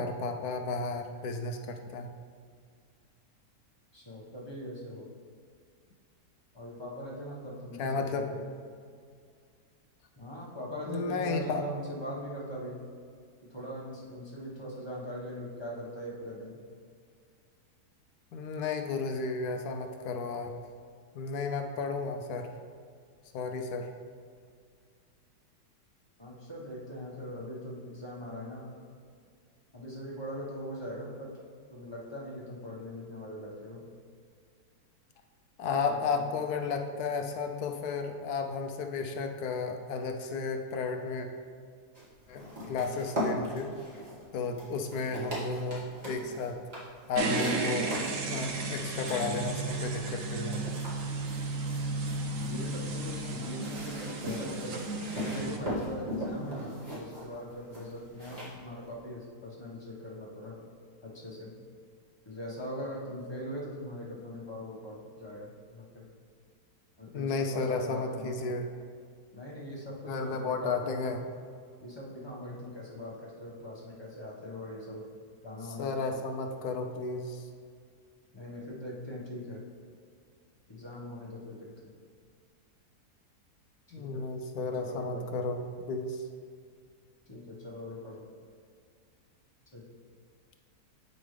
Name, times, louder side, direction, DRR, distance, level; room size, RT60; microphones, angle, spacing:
voice 1, 0.0-2.1 7.8-8.2 10.9-11.6 18.3-20.5 21.1-22.5 23.3-23.9 35.6-41.3 42.3-43.7 44.3-46.6 47.1-47.9 48.3-50.6 67.1-68.7 70.1-71.2 75.8-77.4 83.9-86.2, left 4 dB, 75° left, 5 dB, 1.1 m, -33 dB
voice 2, 3.9-5.1 6.5-8.5 10.2-12.8 13.5-16.6 26.2-28.7 29.7-31.4 31.7-33.9 35.7-36.2 42.6-42.9 52.4-54.7 55.2-60.6 61.0-61.5 62.2-66.1 67.0-68.4 69.3-71.2 71.8-75.0 75.4-76.2 78.3-79.6 80.7-81.9 83.9-84.2 84.6-85.3 87.3-88.3 89.7-89.8, equal, 15° left, -5 dB, 1.3 m, -41 dB
sound 1, 41.9-58.9, left 1 dB, 25° right, 1.9 m, -40 dB
sound 2, 47.2-55.6, right 3 dB, 60° right, 1.0 m, -34 dB
8.8 x 5.3 x 3.3 m, 2.1 s
omnidirectional pair, 1.7 m